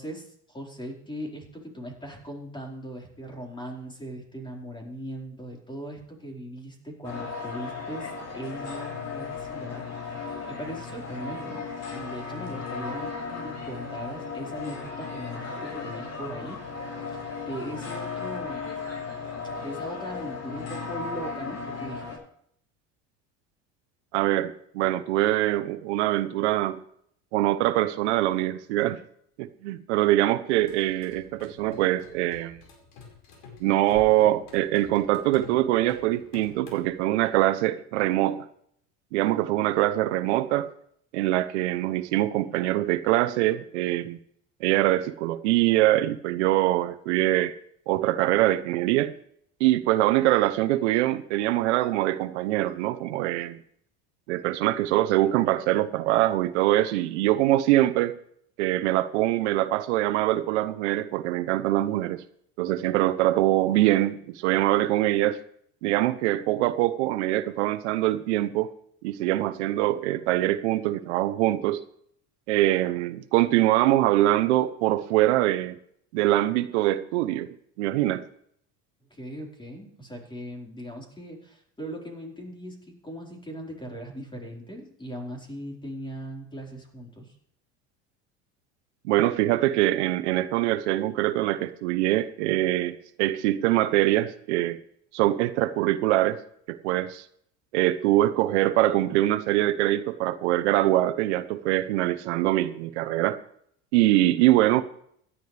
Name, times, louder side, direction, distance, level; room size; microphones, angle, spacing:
voice 1, 0.0-16.6 17.1-18.7 19.6-22.0 79.1-87.3, equal, 15° left, 4.4 m, -39 dB
sound 1, 7.0-22.2, left 5 dB, 50° left, 6.9 m, -36 dB
voice 2, 24.1-26.8 27.3-29.0 29.4-32.6 33.6-38.4 39.1-40.7 41.1-44.2 44.6-47.5 47.9-49.1 49.6-53.6 54.3-58.2 58.6-62.2 62.6-65.4 65.8-68.7 69.0-71.8 72.5-75.8 76.1-77.5 77.8-78.2 89.0-94.8 95.1-96.4 96.7-97.2 97.7-103.4 103.9-104.8, right 15 dB, 90° right, 0.8 m, -23 dB
sound 2, 30.5-36.9, left 5 dB, 80° left, 5.1 m, -48 dB
17.0 x 11.0 x 3.4 m
supercardioid pair, 95°, 34 cm